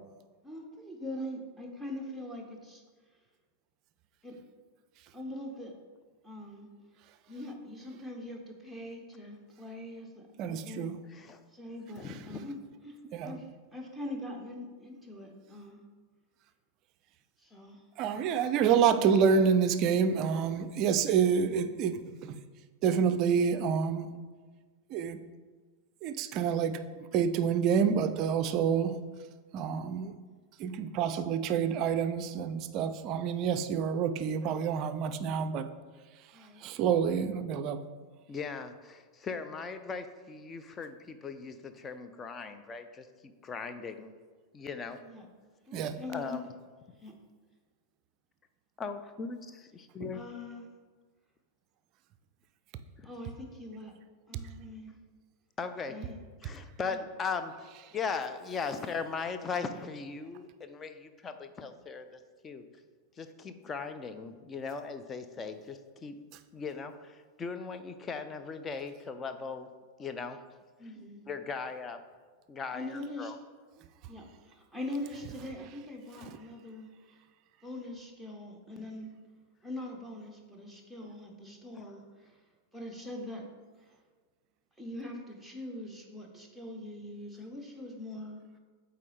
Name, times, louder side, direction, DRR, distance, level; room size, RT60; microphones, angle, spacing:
voice 1, 0.4-2.8 4.2-4.4 5.1-5.7 6.2-6.7 7.3-10.9 11.5-15.8 17.4-17.8 30.3-30.4 36.3-36.6 45.0-45.3 45.7-46.5 47.0-47.2 50.1-50.7 53.0-53.9 54.3-54.9 55.9-56.2 56.9-57.0 70.8-71.2 72.7-73.3 74.1-77.2 77.6-79.1 79.6-82.4 82.7-83.4 83.8-83.9 84.8-88.6, left 1 dB, 5° left, 1 dB, 0.9 m, -42 dB
voice 2, 10.4-10.9 13.1-13.4 18.0-22.4 22.8-24.1 24.9-25.2 26.0-26.8 27.1-29.0 29.5-30.1 30.6-35.7 36.6-37.8 45.7-46.0 50.0-50.1, right 7 dB, 40° right, 10 dB, 0.4 m, -28 dB
voice 3, 11.1-11.4 12.0-12.4 38.3-44.1 44.5-45.0 46.1-46.4 48.8-50.2 53.0-53.1 55.6-55.9 56.4-62.6 63.2-66.2 66.5-69.7 70.0-70.4 71.3-72.0 72.5-73.4, left 5 dB, 20° left, 9 dB, 0.5 m, -38 dB
8.3 x 3.8 x 3.4 m, 1.4 s
figure-of-eight pair, 90°, 0 cm